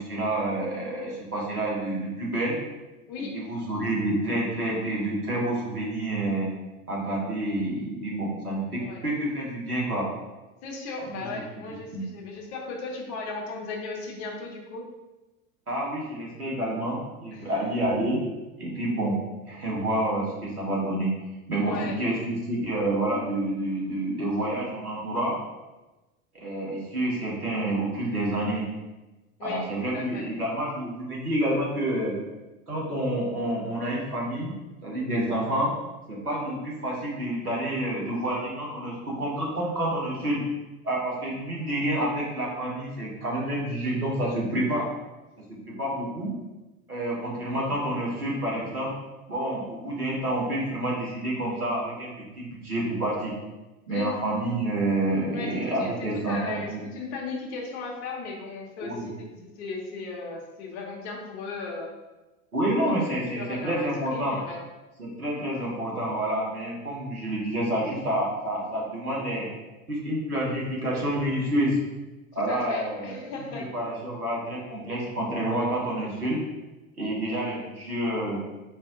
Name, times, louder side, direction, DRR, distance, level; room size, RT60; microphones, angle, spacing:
voice 1, 0.0-2.5 3.3-6.5 6.9-10.1 11.9-12.1 15.7-18.2 18.6-19.2 19.5-21.1 21.5-25.4 26.4-28.6 29.4-32.2 32.7-34.5 34.8-35.7 36.1-40.4 40.8-44.9 45.5-46.3 46.9-48.9 49.3-52.1 52.4-53.3 53.9-56.8 58.8-59.1 62.5-64.4 65.0-69.5 69.9-71.8 72.3-73.1 73.4-76.4 76.9-78.4, right 1 dB, 85° right, -4 dB, 1.1 m, -28 dB
voice 2, 3.1-3.4 8.8-9.0 10.6-14.9 17.3-17.7 21.6-22.0 29.4-29.7 29.9-30.2 53.9-54.1 55.3-61.9 62.7-64.6 72.3-73.7, left 3 dB, 50° left, 0 dB, 1.0 m, -36 dB
4.3 x 2.7 x 3.7 m, 1.1 s
figure-of-eight pair, 85°, 44 cm